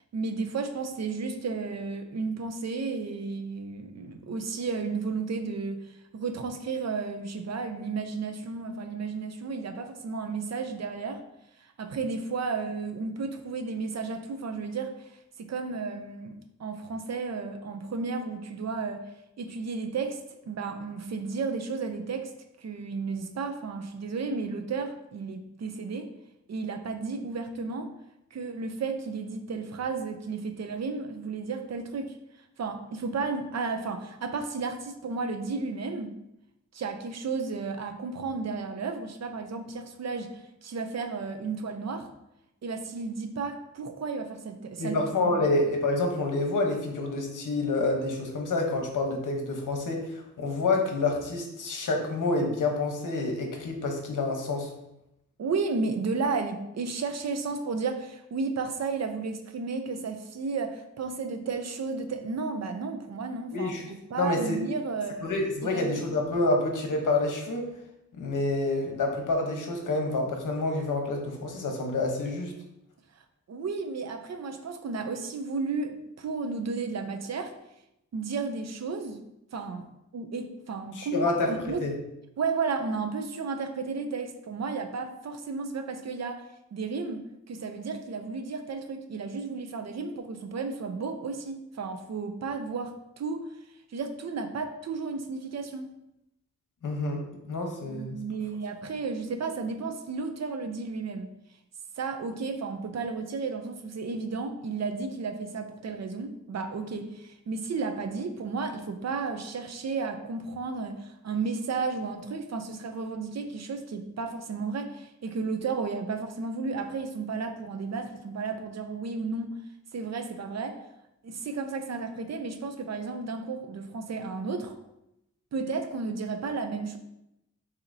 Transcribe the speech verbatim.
Mais des fois, je pense que c'est juste euh, une pensée et aussi euh, une volonté de retranscrire, euh, je sais pas, une imagination. Enfin, l'imagination, il n'y a pas forcément un message derrière. Après, des fois, euh, on peut trouver des messages à tout. Enfin, je veux dire, c'est comme euh, en français, euh, en première, où tu dois euh, étudier des textes, bah, on fait dire des choses à des textes qu'ils ne disent pas. Enfin, je suis désolée, mais l'auteur, il est décédé et il n'a pas dit ouvertement que le fait qu'il ait dit telle phrase, qu'il ait fait telle rime, voulait dire tel truc. Enfin, il faut pas... À, enfin, à part si l'artiste, pour moi, le dit lui-même, qui a quelque chose à comprendre derrière l'œuvre. Je sais pas, par exemple, Pierre Soulages, qui va faire euh, une toile noire, et bah, s'il ne dit pas pourquoi il va faire cette... Et cette... parfois, on les- et par exemple, on les voit, les figures de style, euh, des choses comme ça. Quand tu parles de texte de français, on voit que l'artiste, chaque mot est bien pensé et écrit parce qu'il a un sens. Oui, mais de là, aller et chercher le sens pour dire, oui, par ça, il a voulu exprimer que sa fille euh, pensait de telle chose, de telle... Non, bah non, pour moi, non. Oui, Enfin, je faut non, mais pas c'est venir euh, c'est vrai, c'est vrai dire... qu'il y a des choses un peu, un peu tirées par les cheveux, mais la plupart des choses, quand même, enfin, personnellement, j'ai fait en classe de français, ça semblait assez juste. Oui, mais après, moi, je pense qu'on a aussi voulu, pour nous donner de la matière, dire des choses, enfin, ou, et, enfin, qu'on- on a un peu, Surinterprété. ouais, voilà, on a un peu surinterprété les textes. Pour moi, il n'y a pas forcément, c'est pas parce qu'il y a des rimes que ça veut dire qu'il a voulu dire tel truc. Il a juste voulu faire des rimes pour que son poème soit beau aussi. Enfin, faut pas voir tout. Je veux dire, tout n'a pas toujours une signification. Mhm. Non, c'est c'est pas Mais faux. après, je sais pas, ça dépend si l'auteur le dit lui-même. Ça, ok, enfin, on peut pas le retirer dans le sens où c'est évident, il l'a dit qu'il a fait ça pour telle raison, bah ok. Mais s'il l'a pas dit, pour moi, il faut pas chercher à comprendre un message ou un truc, enfin, ce serait revendiquer quelque chose qui est pas forcément vrai et que l'auteur aurait pas forcément voulu. Après, ils sont pas là pour en débattre, ils sont pas là pour dire oui ou non, c'est vrai, c'est pas vrai. C'est comme ça que c'est interprété, mais je pense que par exemple, d'un cours de français à un autre, peut-être qu'on ne dirait pas la même chose.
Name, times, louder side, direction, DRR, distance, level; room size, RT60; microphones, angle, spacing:
voice 1, 0.1-11.2 11.6-19.0 19.4-20.2 20.5-22.3 22.6-26.1 26.5-27.9 28.3-32.2 32.6-36.1 36.7-42.1 42.6-45.0 55.4-65.2 65.6-66.0 73.5-77.5 78.1-79.2 79.5-79.9 80.1-81.9 82.4-86.4 86.7-93.4 93.9-95.9 97.8-101.3 102.0-119.6 119.9-120.8 121.2-124.7 125.5-127.0, right 4 dB, 60° right, 7 dB, 0.5 m, -33 dB
voice 2, 44.8-54.7 63.5-63.8 64.2-64.6 65.2-67.7 68.2-72.5 80.9-81.5 81.8-81.9 96.8-98.2, left 2 dB, 80° left, 2 dB, 0.9 m, -28 dB
6.9 x 2.8 x 2.6 m, 0.86 s
wide cardioid pair, 140°, 31 cm